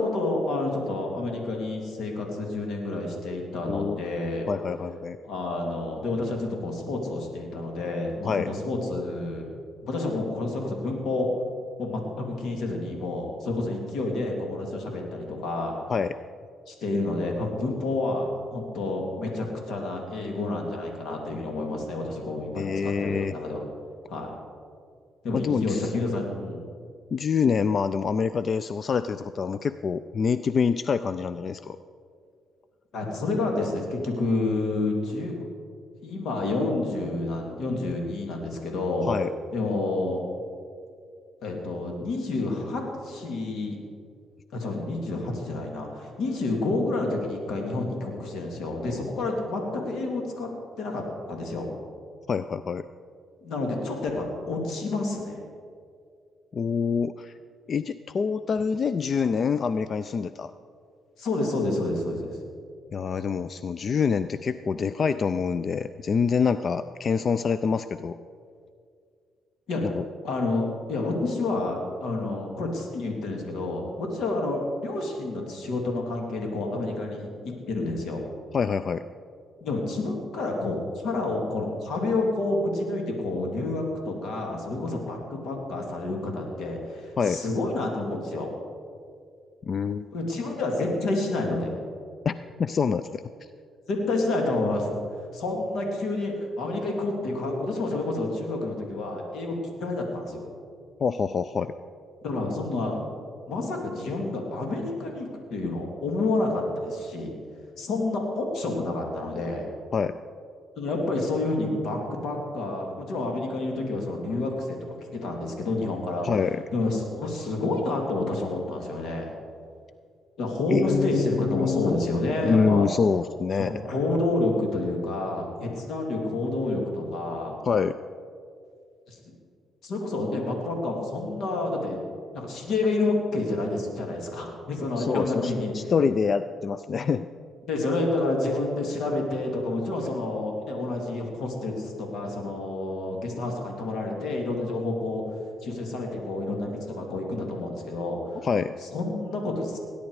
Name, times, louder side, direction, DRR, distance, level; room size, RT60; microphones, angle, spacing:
voice 1, 0.0-4.5 5.2-9.5 9.8-11.3 11.8-15.8 16.7-23.6 24.1-24.3 25.2-26.6 32.9-35.4 36.0-39.1 39.5-40.2 41.4-43.8 44.5-50.5 50.8-51.0 51.3-51.7 53.4-55.4 61.2-62.4 69.7-69.8 70.2-78.2 79.6-88.5 90.1-91.7 93.9-94.9 95.3-100.5 102.2-103.0 103.5-107.3 107.8-109.7 110.8-116.3 116.7-119.3 120.4-122.9 123.6-127.5 129.1-129.2 129.8-132.0 132.3-135.9 137.7-145.2 145.6-148.4 148.8-149.8, left 2 dB, 75° left, 1 dB, 2.4 m, -29 dB
voice 2, 3.7-4.0 4.5-5.2 8.2-8.5 15.9-16.1 22.6-23.4 25.3-25.9 27.1-31.8 39.1-39.3 52.3-52.8 56.5-57.3 57.7-60.5 62.9-68.2 69.8-70.0 78.5-79.1 87.2-87.4 89.6-90.0 92.3-92.4 92.6-93.2 101.0-101.7 109.9-110.2 116.2-116.6 120.7-121.9 122.4-123.7 127.6-128.0 135.0-137.3 148.4-148.7, left 6 dB, 45° left, 13 dB, 0.4 m, -26 dB
18.5 x 10.5 x 4.8 m, 2.2 s
cardioid pair, 90°, 0 cm